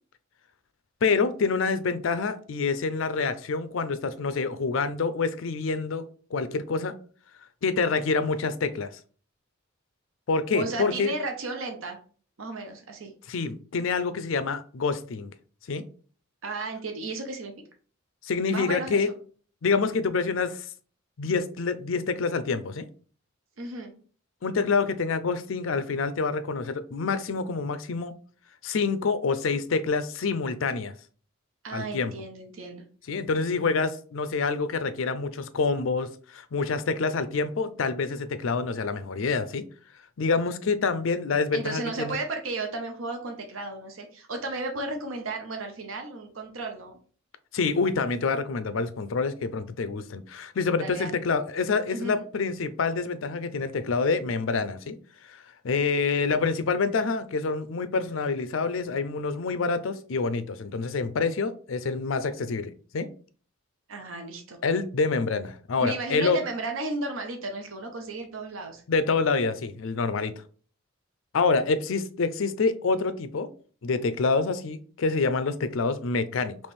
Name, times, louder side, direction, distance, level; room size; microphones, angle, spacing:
voice 1, 1.0-6.0 6.3-6.9 7.6-8.9 10.3-11.1 13.3-15.3 15.7-15.8 18.2-19.1 19.6-20.7 21.2-22.9 24.4-28.1 28.6-30.9 31.7-32.1 33.1-39.6 40.2-42.2 47.5-55.0 55.3-63.1 64.6-66.4 68.9-70.3 71.3-73.5 73.8-76.6, left 4 dB, 70° left, 0.5 m, -27 dB
voice 2, 10.5-12.0 12.4-13.1 16.4-17.5 18.5-19.0 23.6-23.9 31.6-32.8 41.5-46.9 50.8-51.2 51.9-52.2 63.9-64.6 65.8-68.8, right 2 dB, 80° right, 0.8 m, -34 dB
3.4 x 3.1 x 4.3 m
head